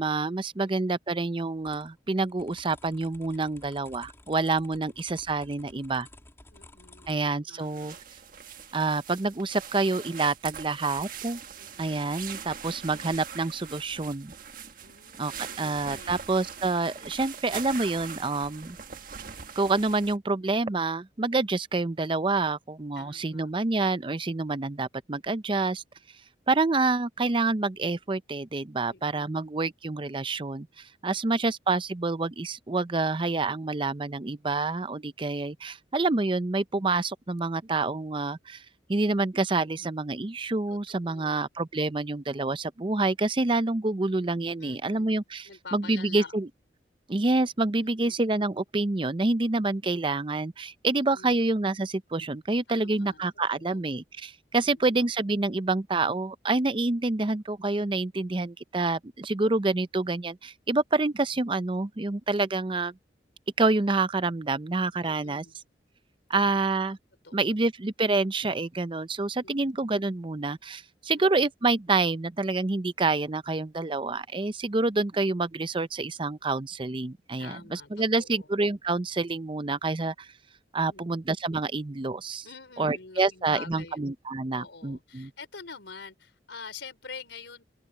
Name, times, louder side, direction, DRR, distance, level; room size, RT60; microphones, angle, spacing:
voice 1, 0.0-6.1 7.1-7.9 8.7-11.4 11.8-14.3 15.2-18.8 19.6-25.8 26.5-38.6 38.9-46.5 47.1-62.9 63.6-65.4 66.3-67.0 67.3-80.3 80.7-82.5 82.8-85.3, right 3 dB, 30° right, 0.6 m, -27 dB
sound 1, 1.6-7.2, left 1 dB, 15° left, 3.1 m, -53 dB
voice 2, 3.3-3.7 4.4-5.0 6.5-7.2 7.5-8.1 11.6-12.0 14.8-16.2 23.0-23.5 28.9-29.4 31.0-31.2 40.7-41.4 44.6-46.3 47.8-48.2 50.8-51.4 52.7-53.9 54.6-55.0 65.0-65.5 66.3-66.7 67.2-67.6 69.4-69.7 71.1-71.5 77.4-78.5 80.8-81.2 82.4-84.0 84.5-87.6, left 5 dB, 85° left, 4.1 m, -47 dB
sound 2, 7.6-20.2, right 7 dB, 50° right, 1.5 m, -42 dB
open air
head